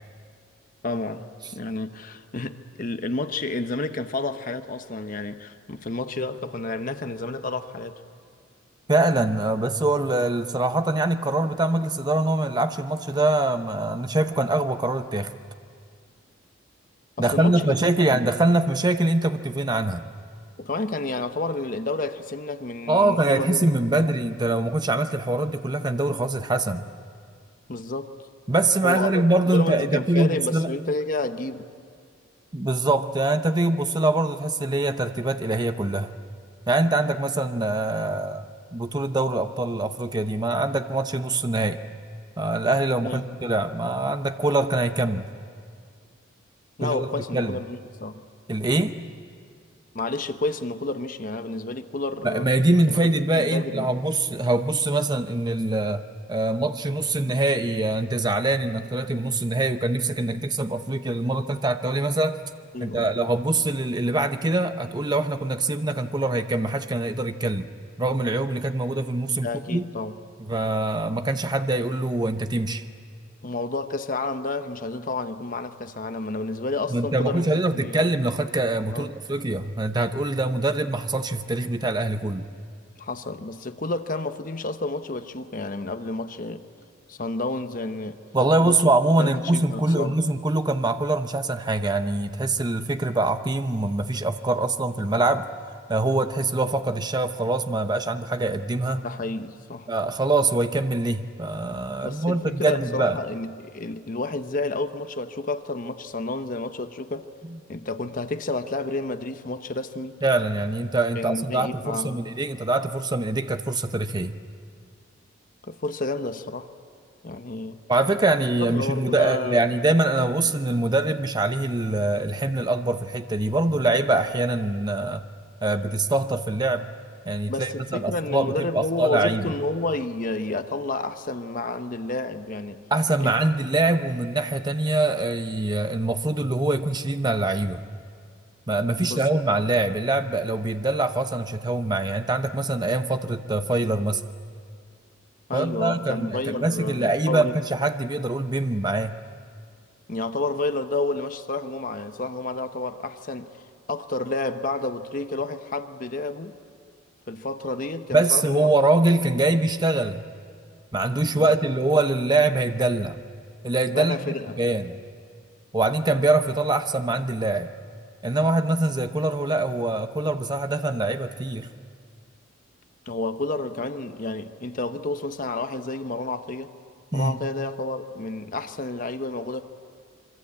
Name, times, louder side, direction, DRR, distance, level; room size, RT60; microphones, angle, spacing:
voice 1, 0.8-8.0 17.2-17.7 18.1-18.3 20.6-23.6 23.9-24.1 27.7-28.1 28.8-31.7 43.0-43.4 46.8-48.2 49.9-52.5 52.9-53.1 53.4-53.9 62.7-63.1 69.4-70.2 73.4-77.4 77.7-78.0 78.9-79.1 83.0-86.6 87.1-88.2 88.6-88.8 89.2-90.2 99.0-99.9 102.0-107.2 107.7-110.2 111.2-112.2 115.6-116.7 117.2-117.8 118.7-119.6 127.5-132.8 133.2-133.4 139.0-139.3 145.5-147.5 150.1-156.6 157.3-158.7 161.3-161.5 163.9-164.6 173.1-176.7 177.1-179.6, left 2 dB, 45° left, 9 dB, 0.9 m, -30 dB
voice 2, 8.9-15.3 17.2-20.0 22.9-26.9 28.5-30.7 32.5-36.1 36.7-41.8 42.4-45.3 46.8-47.6 48.5-48.9 52.2-56.0 56.3-62.4 62.8-67.7 68.0-69.8 70.5-72.8 76.9-82.5 88.3-95.5 95.9-99.0 99.9-103.2 107.4-107.6 110.2-114.3 117.9-125.2 125.6-126.9 127.3-129.5 132.9-137.8 138.7-144.2 145.5-149.1 158.1-160.2 160.9-163.2 163.6-164.2 164.6-165.0 165.7-167.7 168.2-171.7 177.1-177.4, right 2 dB, 20° right, 9 dB, 0.8 m, -24 dB
26.5 x 23.5 x 8.5 m, 2.1 s
head